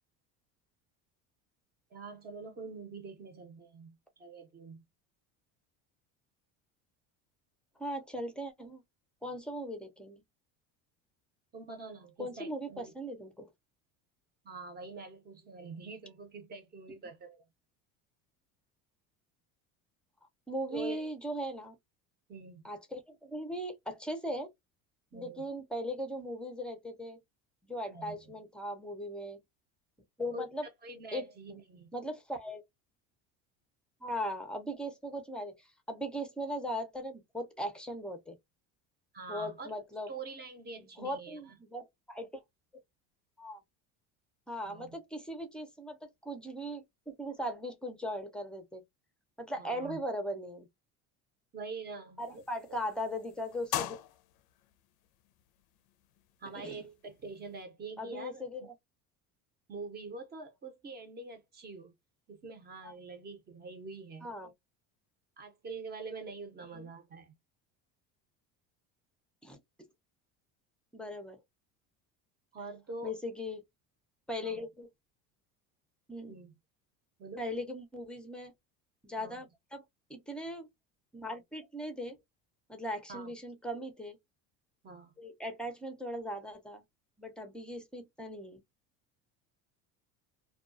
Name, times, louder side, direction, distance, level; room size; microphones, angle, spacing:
voice 1, 1.9-4.8 11.5-12.9 14.4-17.4 20.7-21.0 22.3-22.6 25.1-25.5 27.9-28.3 30.3-30.5 30.8-31.9 39.1-39.7 40.1-41.6 44.6-45.0 49.5-50.0 51.5-52.4 52.7-52.8 56.4-58.7 59.7-61.9 62.3-64.5 65.4-67.3 72.5-73.1 74.4-74.6 76.3-76.5 77.2-77.5 79.2-79.4 83.1-83.3 84.8-85.1, right 3 dB, 30° right, 0.8 m, -45 dB
voice 2, 7.8-8.8 9.2-10.2 12.2-13.5 20.5-21.8 22.6-24.5 25.1-27.2 27.6-29.4 30.2-30.7 31.1-31.6 31.9-32.6 34.0-38.4 39.3-40.1 40.8-42.3 43.4-43.6 44.5-48.8 49.4-50.7 52.2-54.0 56.5-56.8 58.0-58.7 62.8-62.9 64.2-64.5 66.7-66.9 69.4-69.6 70.9-71.4 73.0-73.6 74.3-74.9 76.1-76.4 77.4-78.5 79.0-79.8 80.1-80.7 81.1-82.2 82.7-84.2 85.2-86.8 87.2-88.6, equal, 5° left, 0.6 m, -39 dB
sound 1, 52.2-57.6, left 13 dB, 65° left, 0.5 m, -44 dB
2.3 x 2.2 x 2.5 m
cardioid pair, 130°, 34 cm